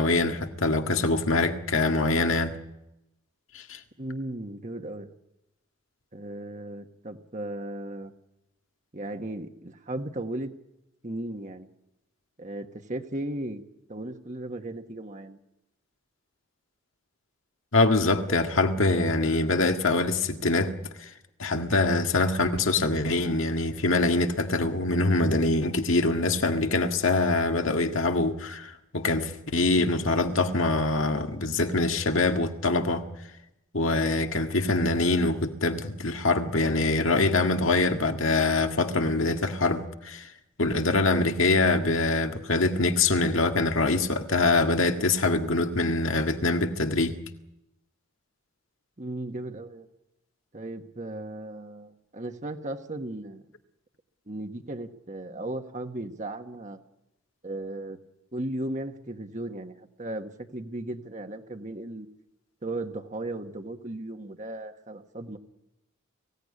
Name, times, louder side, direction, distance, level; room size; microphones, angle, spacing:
voice 1, 0.0-2.6 3.5-3.8 17.7-20.7 21.0-21.1 21.4-33.1 33.7-40.3 40.6-47.2, left 2 dB, 75° left, 1.8 m, -24 dB
voice 2, 4.0-5.1 6.1-8.1 8.9-10.5 11.0-11.7 12.4-13.6 13.9-15.4 49.0-49.9 50.5-53.4 54.3-56.8 57.4-58.0 58.3-62.1 62.6-65.4, right 1 dB, 35° right, 1.3 m, -36 dB
23.5 x 17.0 x 9.8 m
head